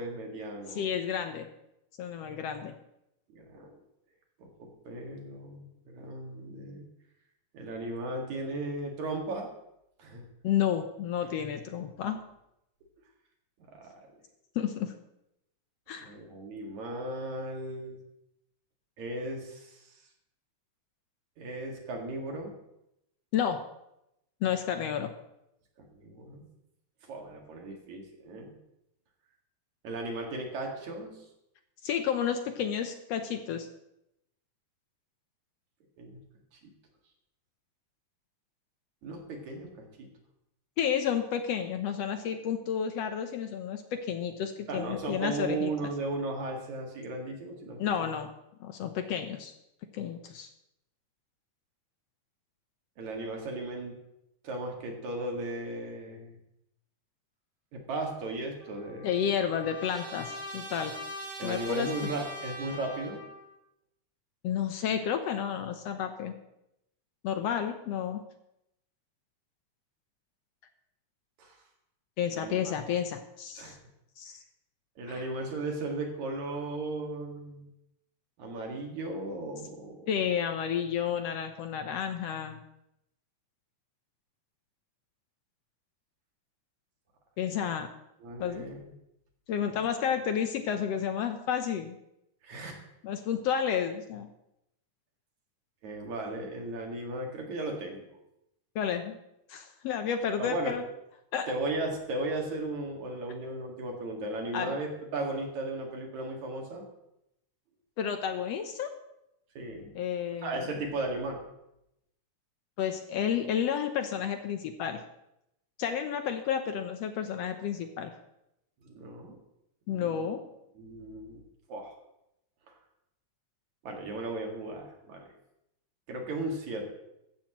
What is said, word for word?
Vediamo. Sì, è grande, secondo me è grande. Grande, poco pelo, grande. El animal tiene trompa? No, no tiene trompa. Vale. El animal es, es carnívoro. No, no es carnívoro. Es carnívoro. Fua, me la pone difícil, ¿eh? ¿El animal tiene cachos? Sí, como unos pequeños cachitos. Pequeños cachitos. Unos pequeños cachitos. Sí, son pequeños, no son así puntudos largos, sino son unos pequeñitos que O sea, tienen, no son tienen las como unos orejitas. de unos alces así grandísimos, sino No, pequeños. no, no, son pequeños, pequeñitos. El animal se alimenta más que todo de, de pasto y esto. De De... hierbas, de plantas, total. El Come animal es puras... muy, ra- es muy rápido. No sé, creo que no, no está rápido. Normal, no. Piensa, El piensa, animal, piensa. el animal suele ser de color amarillo o Sí, amarillo, naranjo, naranja. Piensa, pues, vale. pregunta más características porque sea más fácil, más puntuales. O sea, Eh, vale, el animal creo que ya lo tengo. ¿cuál la voy a Ah, perder, bueno, pero. te voy a, te voy a hacer un- la última, una última pregunta. ¿El animal Ah, es protagonista de una película muy famosa? ¿protagonista? Sí. Ah, ese Eh, tipo de animal. pues él, él no es el personaje principal. Sale en una película, pero no es el personaje principal. No. Mm, No. mm, fua. Bueno, yo me lo voy a jugar. Vale. Creo que es un ciervo.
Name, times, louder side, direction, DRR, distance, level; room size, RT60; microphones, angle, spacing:
voice 1, 0.0-0.9 3.3-3.8 4.4-6.8 7.5-9.5 10.0-10.2 13.8-13.9 16.0-18.0 19.0-19.7 21.4-22.5 26.0-26.4 27.1-28.5 29.8-31.1 36.0-36.2 39.0-40.1 44.7-47.8 53.0-53.9 54.4-56.3 57.7-59.1 61.4-63.2 71.4-71.6 72.3-72.8 73.5-73.8 75.0-77.7 78.4-80.1 88.2-88.8 92.4-92.8 95.8-98.1 100.4-100.8 101.5-106.8 109.5-109.9 110.4-111.4 118.9-119.4 119.9-120.2 120.8-121.4 121.7-121.9 123.8-125.2 126.1-126.8, right 2 dB, 70° right, 1 dB, 3.4 m, -36 dB
voice 2, 0.7-1.5 2.0-2.7 10.4-12.2 14.5-14.9 15.9-16.1 23.3-23.6 24.4-25.1 31.8-33.7 40.8-45.7 47.8-48.3 48.6-49.5 49.9-50.5 59.0-60.9 61.4-61.9 64.4-66.4 67.2-68.2 72.2-73.8 74.2-74.4 75.1-75.2 80.1-82.6 87.4-87.9 88.4-88.6 89.5-92.0 93.0-94.3 98.7-99.2 99.5-100.8 101.3-101.5 104.5-104.8 108.0-108.9 109.9-110.7 112.8-115.0 115.8-118.1 119.9-120.4, left 8 dB, 70° left, 7 dB, 1.7 m, -31 dB
Trumpet, 58.6-63.5, equal, 45° right, 2.9 m, -42 dB
16.0 x 13.5 x 3.1 m, 0.84 s
omnidirectional pair, 3.4 m